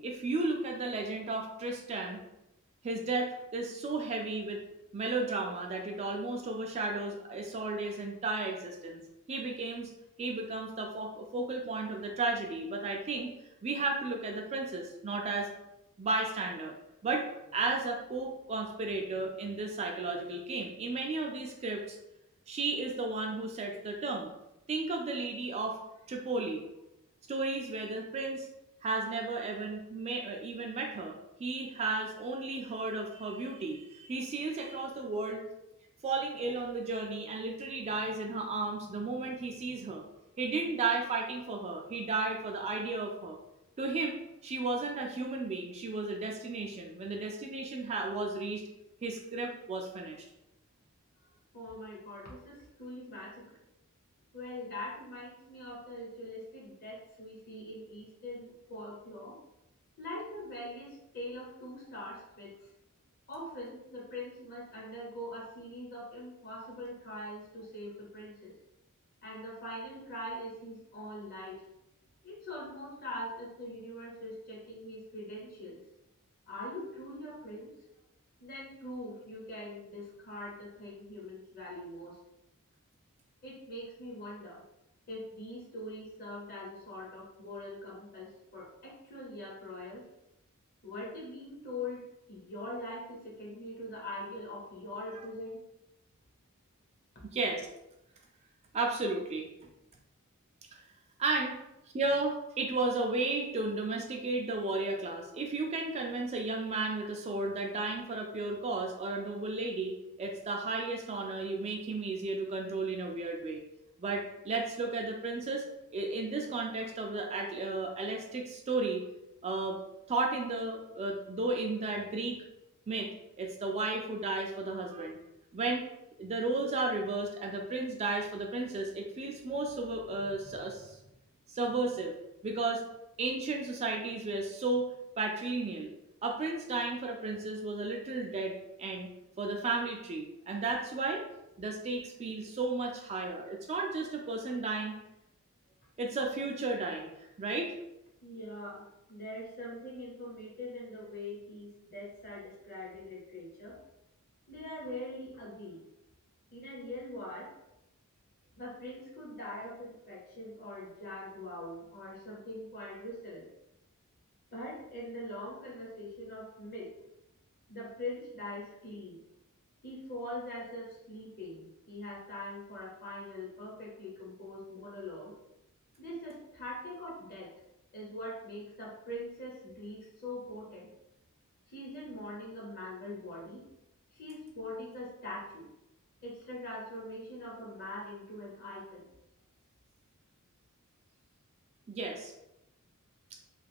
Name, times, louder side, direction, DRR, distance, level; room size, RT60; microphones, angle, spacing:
voice 1, 0.0-2.2 2.8-4.6 4.9-9.0 9.3-9.9 10.2-13.3 13.6-15.5 16.0-16.7 17.0-22.0 22.5-24.3 24.7-25.8 26.1-26.6 27.3-28.5 28.8-35.4 36.0-40.0 40.4-43.4 43.8-48.6 49.0-50.2 97.3-97.6 98.7-99.5 101.2-101.6 101.9-113.6 114.0-115.6 115.9-119.0 119.4-119.8 120.1-122.4 122.9-123.1 123.4-125.2 125.5-125.9 126.2-131.0 131.5-132.1 132.4-132.8 133.2-134.9 135.2-135.9 136.2-139.1 139.4-141.2 141.6-144.9 146.0-147.7 191.9-192.3, right 3 dB, 30° right, 2 dB, 0.3 m, -34 dB
voice 2, 51.2-53.5 54.3-59.4 60.0-62.7 63.3-68.5 69.2-71.6 72.2-75.8 76.5-77.7 78.4-82.2 83.4-84.6 85.1-90.1 90.8-95.6 142.8-142.9 148.2-153.8 154.5-155.8 156.5-157.6 158.5-163.5 164.5-166.9 167.7-169.2 169.8-175.3 176.0-177.5 177.9-180.9 181.7-183.6 184.1-185.7 186.2-189.1, left 1 dB, 45° left, -4 dB, 1.0 m, -43 dB
2.5 x 2.3 x 3.4 m, 0.87 s
head